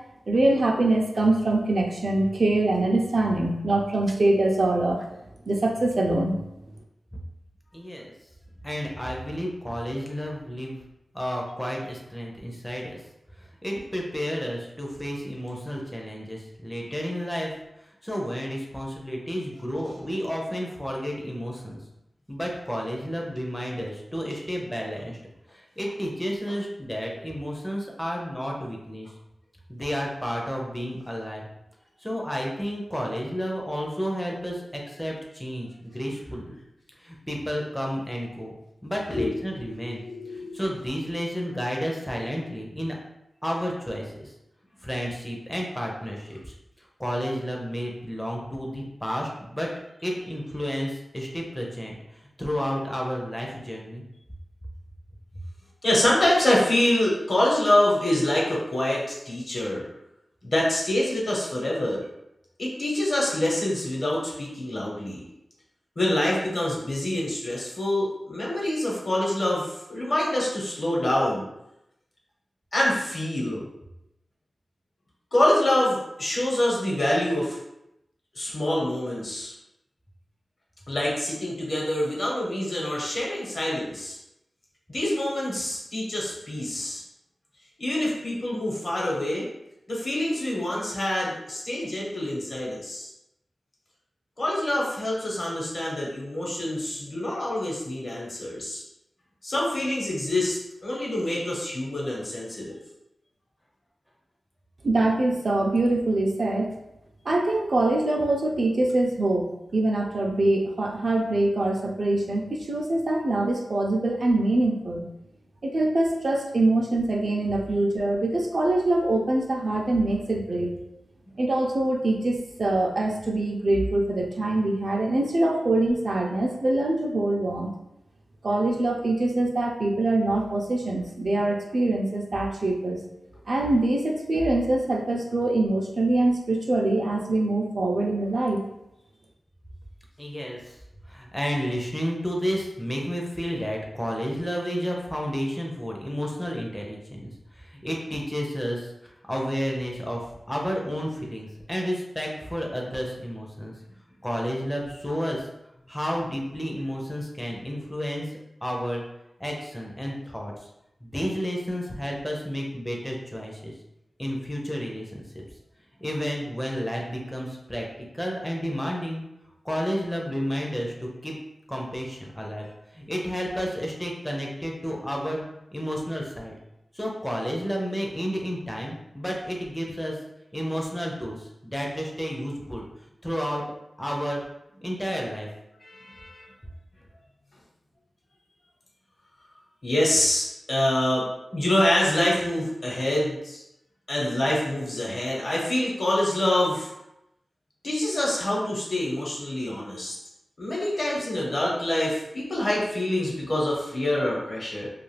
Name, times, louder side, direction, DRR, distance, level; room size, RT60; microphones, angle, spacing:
voice 1, 0.3-5.0 5.5-6.3 104.8-106.7 107.3-115.1 115.6-120.7 121.4-127.7 128.4-133.0 133.5-138.6, right 2 dB, 60° right, 1 dB, 0.4 m, -24 dB
voice 2, 7.7-8.1 8.6-10.8 11.1-13.0 13.6-17.5 17.8-21.7 22.3-25.2 25.5-29.1 29.7-31.5 32.0-36.6 37.0-38.5 38.8-43.0 43.4-44.3 44.8-49.7 50.0-54.0 140.2-140.8 141.1-153.7 154.2-155.5 155.9-158.3 158.6-159.0 159.4-160.7 161.0-163.7 164.2-165.4 166.0-167.9 168.1-169.2 169.6-171.4 171.7-172.7 172.9-175.4 175.7-176.5 176.9-180.2 180.5-182.8 183.2-183.6 184.0-184.4 184.8-185.5, equal, 5° left, -1 dB, 0.5 m, -31 dB
voice 3, 39.6-40.6 55.8-59.8 60.4-62.0 62.6-65.2 66.0-71.4 72.7-73.7 75.3-77.6 78.3-79.5 80.9-84.2 84.9-87.0 87.8-89.5 89.9-93.1 94.4-98.8 99.4-100.6 100.8-102.7 185.8-186.5 189.8-191.3 191.5-193.6 194.1-196.9 197.8-200.2 200.6-204.9, left 1 dB, 55° left, -4 dB, 1.0 m, -26 dB
2.4 x 2.3 x 3.2 m, 0.87 s
wide cardioid pair, 85°, 0 cm